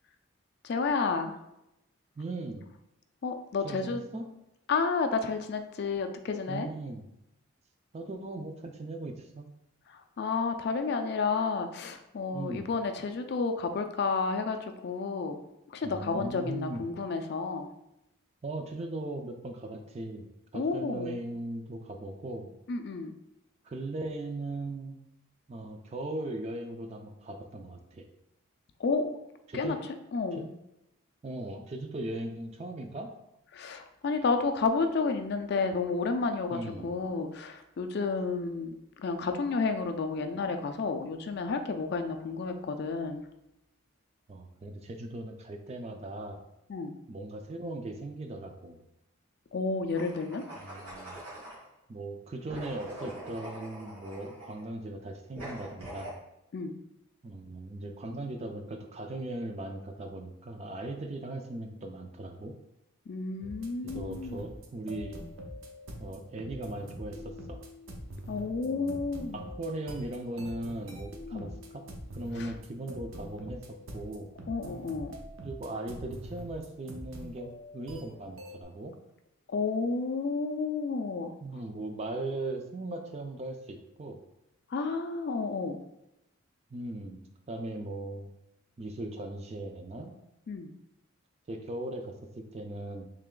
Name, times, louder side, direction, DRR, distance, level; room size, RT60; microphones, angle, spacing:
voice 1, 0.6-1.4 3.2-4.0 4.7-6.7 9.9-15.4 15.7-17.7 20.5-21.2 22.7-23.1 28.8-29.0 29.5-29.8 30.1-30.5 33.5-43.2 46.7-46.9 49.5-50.4 56.5-56.7 63.1-64.5 68.3-69.5 71.3-71.5 72.4-72.5 74.5-75.1 79.5-81.3 84.7-85.8 90.5-90.7, left 4 dB, 50° left, 6 dB, 0.3 m, -31 dB
voice 2, 2.2-2.7 3.6-4.3 6.5-7.0 7.9-9.5 12.3-12.7 15.8-16.9 18.4-20.3 20.5-22.5 23.6-25.0 25.5-28.1 29.5-29.8 30.4-30.5 31.2-33.1 36.5-36.9 44.3-46.4 47.1-48.8 50.6-51.2 51.9-56.1 57.2-62.6 63.9-65.2 66.0-67.6 68.6-69.1 69.3-71.9 72.1-74.3 75.4-79.0 81.4-84.2 86.7-88.3 88.8-90.1 91.5-93.1, right 2 dB, 30° right, 5 dB, 0.3 m, -38 dB
sound 1, 49.9-51.6 52.5-54.6 55.3-56.2, right 1 dB, 85° right, 1.5 m, -44 dB
Little needle star dance, 63.4-78.6, equal, 70° right, 0.6 m, -44 dB
3.3 x 2.9 x 3.7 m, 0.87 s
head